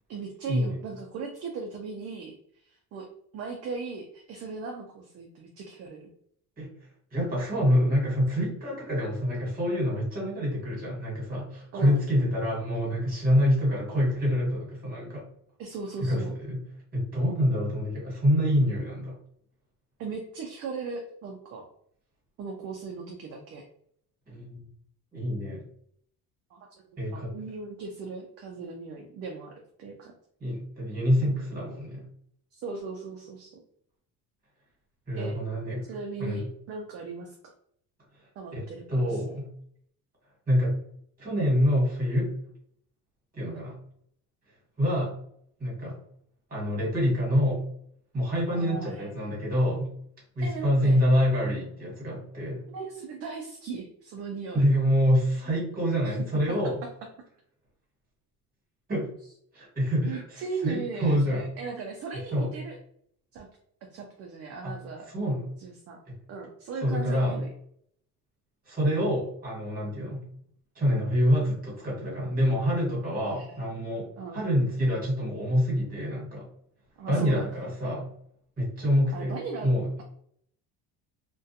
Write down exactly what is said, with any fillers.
え、めっちゃいいよ。なんかこれつけてるたびに、もう毎回、え、それ何の香水ってめっちゃ聞かれる。え、やっぱそうなの？なんかさ、ツイッターとかでもさ、なんかそういうのめっちゃ流れてくるじゃん。なんかさ、これつうん。けてたらもうなんか知らない人から声かけられたとかさ、なんか。え、そうそうだからさ、そう。え、えどうなんだろうと思うんだけど、そんないい匂いなんだ。え、めっちゃ聞かれる。なんか、この香水の時だけ。えーいいね。あ、ちょっと、まあ、えーか、いい受けする感じの匂いでもあるっていう感じ。いいね。だってユニセックスだもんね。そうそうそうそうそう。ラボえ、ナね。ちなみにうん。何かありますか？ハマっえってる香水。と、なんか、去年の冬っていうのかなは、なんか、あの、レプリカの、もう廃盤になっちゃったやつなんだけど、え、待っ Whispers in the て。Library ってやつがあって、え、それ大好き。その匂い。で、もう最高じゃないそれを、えめっちゃいい最匂いだよね、それ。高じゃん。え、なんかね、それに似そう。てる。チャプ、あ、チャプターじゃねえ、アあ、ナザそうなの？ーじゅうさん。え、うん、そういうそう、だ感じの匂から、い。それを、あの、なんていうの去年の冬はずっと使ってたかな。でも、春とかは、なんも、うん。春につけるはちょっともう重すぎて、なんか、まあバニラだからそうだね。さ、めっちゃ重くあ、バて、ニラ、もう、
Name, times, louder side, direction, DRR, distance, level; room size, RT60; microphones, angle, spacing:
voice 1, 0.1-2.3 2.6-3.1 3.3-6.1 11.7-12.0 15.6-16.3 20.0-21.7 22.4-23.6 26.5-30.1 32.6-33.6 35.2-35.3 35.9-37.3 38.4-39.2 43.5-43.7 48.5-49.1 50.4-51.0 52.7-54.7 60.1-62.8 63.3-63.5 63.9-65.1 65.6-66.0 66.3-67.5 73.2-73.6 74.2-74.4 77.0-77.6 79.1-79.7, right 4 dB, 40° right, 2 dB, 0.4 m, -38 dB
voice 2, 7.1-15.2 16.0-16.6 16.9-19.1 24.3-24.7 25.1-25.6 27.0-27.3 30.4-32.1 35.1-35.9 36.2-36.5 38.5-39.5 40.5-40.7 41.2-42.3 43.3-43.8 44.8-45.1 45.6-46.0 46.5-47.6 48.1-49.9 50.3-52.6 54.5-56.8 58.9-59.1 59.5-61.5 62.3-62.5 64.6-64.7 65.1-65.5 66.8-67.4 68.7-70.2 70.7-76.5 77.1-78.1 78.6-79.9, equal, 25° right, -4 dB, 1.4 m, -26 dB
2.3 x 2.2 x 2.7 m, 0.67 s
cardioid pair, 140°, 37 cm